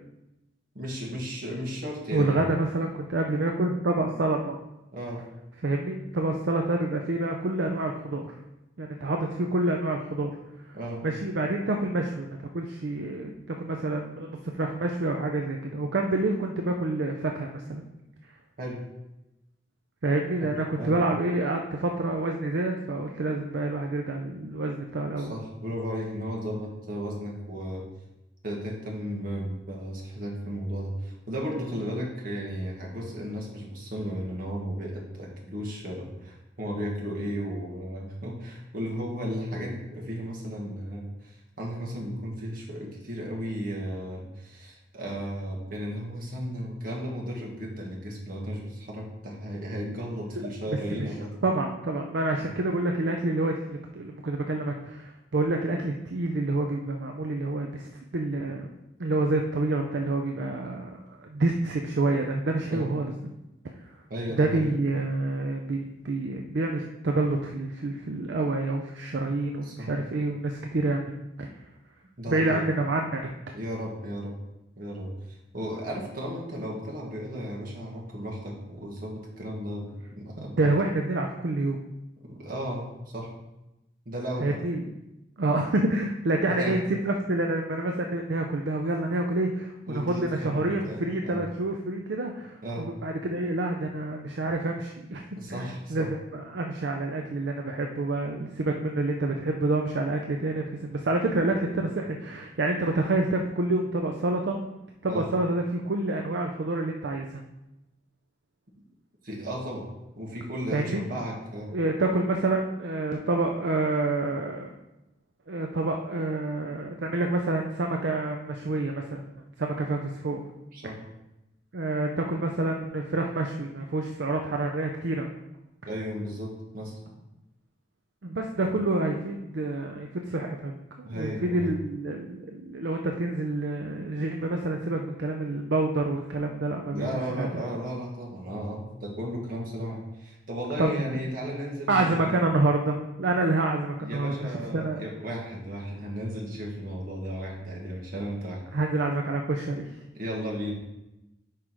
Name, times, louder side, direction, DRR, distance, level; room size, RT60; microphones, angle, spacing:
voice 1, 0.7-2.5 4.9-5.2 10.7-11.0 18.6-18.8 20.4-20.5 20.8-20.9 25.2-27.8 28.4-51.3 52.4-52.5 62.7-62.9 64.1-64.7 69.6-69.9 72.2-72.7 73.5-74.4 74.8-75.1 75.5-80.7 82.2-82.8 83.1-83.3 84.0-84.6 86.5-86.8 89.9-91.4 92.6-92.9 95.4-96.1 101.7-101.9 105.1-105.3 109.2-109.9 110.2-111.7 120.7-121.0 125.8-126.9 128.6-128.7 131.0-131.7 136.9-142.4 144.0-148.6 150.1-150.8, equal, 55° right, -2 dB, 1.7 m, -34 dB
voice 2, 2.1-4.6 5.6-8.3 8.8-10.3 11.0-17.8 20.0-25.3 50.9-51.1 51.4-58.7 59.0-63.1 64.3-71.6 72.3-73.3 80.4-81.8 84.4-84.8 85.4-104.6 105.0-107.4 110.7-111.0 111.7-114.7 115.5-119.2 119.6-120.4 121.7-125.3 128.2-130.7 131.0-137.6 140.8-141.1 141.9-145.0 148.7-150.0, right 2 dB, 70° right, 3 dB, 0.6 m, -28 dB
5.8 x 4.9 x 4.7 m, 0.94 s
head